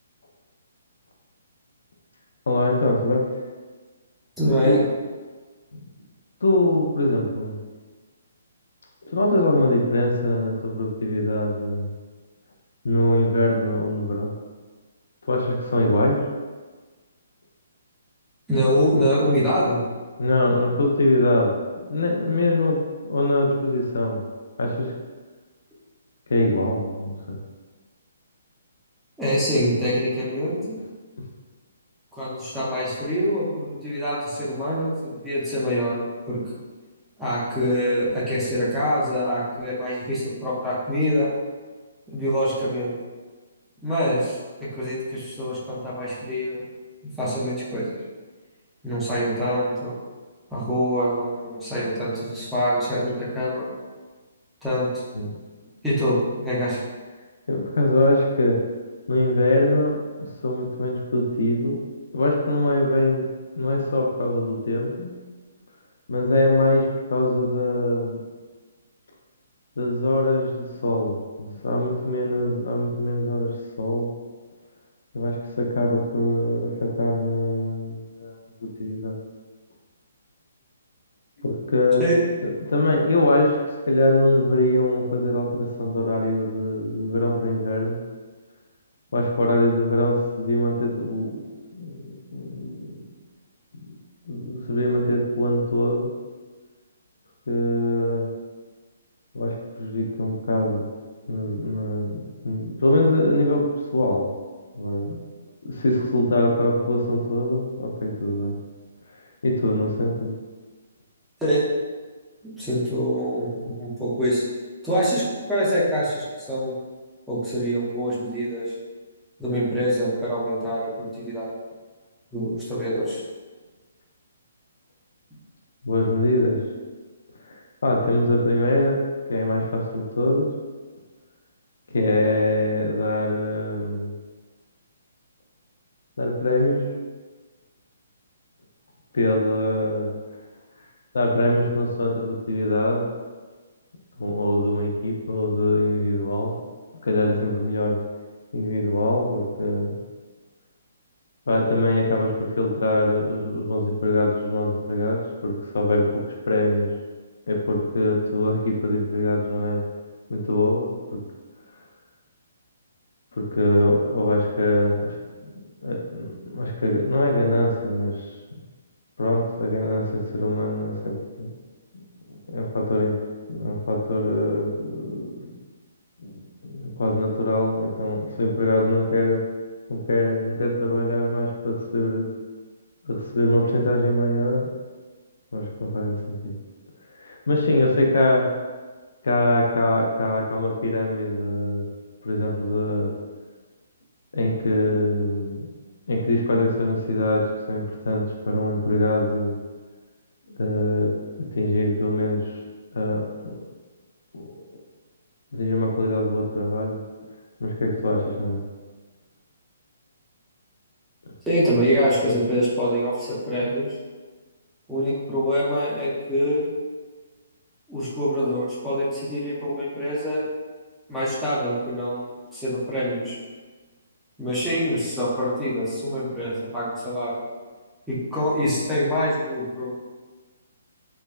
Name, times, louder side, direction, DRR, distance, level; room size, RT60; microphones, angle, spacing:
voice 1, 2.5-3.3 4.6-4.8 5.7-5.8 6.4-7.6 9.1-11.9 12.8-14.3 15.3-16.2 20.2-21.6 21.9-22.8 23.1-24.2 24.6-24.9 26.3-27.4 31.2-31.3 55.1-55.3 57.5-58.6 59.1-61.8 62.1-63.3 63.6-65.1 66.1-68.2 69.8-74.1 75.1-78.3 78.8-79.2 81.4-82.0 82.6-83.6 83.9-88.0 89.1-91.4 91.7-93.0 93.9-94.0 94.3-96.1 97.5-98.3 99.3-100.8 101.3-104.3 104.8-105.2 105.6-108.5 109.4-110.3 125.8-126.6 127.5-129.0 129.3-130.5 131.9-134.1 136.2-136.9 139.1-140.1 141.1-143.1 144.2-146.6 147.0-148.0 148.5-150.0 151.5-156.9 157.5-159.8 160.3-161.2 163.3-165.1 165.4-165.5 165.8-168.2 169.2-171.5 171.9-172.0 172.3-173.2 173.5-175.5 176.2-179.4 179.9-182.3 183.0-184.7 185.5-186.5 187.2-188.5 189.2-191.9 192.2-193.1 194.3-195.7 196.1-199.6 200.6-202.5 202.9-203.6 204.3-204.4 205.5-207.0 207.6-208.6, left 1 dB, 70° left, 0 dB, 0.4 m, -23 dB
voice 2, 4.4-4.8 18.5-19.8 29.2-30.8 32.1-36.0 36.3-36.4 37.2-41.3 42.1-42.9 43.8-46.6 47.0-47.9 48.8-50.0 50.5-53.7 54.6-55.0 55.8-56.8 82.0-82.2 111.4-111.6 112.4-114.4 114.8-115.2 115.5-116.8 117.3-118.7 119.4-121.5 122.3-123.2 211.5-214.0 214.9-216.7 217.9-220.4 221.1-223.4 224.4-227.4 228.1-229.9, equal, ahead, -10 dB, 0.4 m, -25 dB
3.3 x 2.1 x 2.3 m, 1.4 s
hypercardioid pair, 175°, 0 cm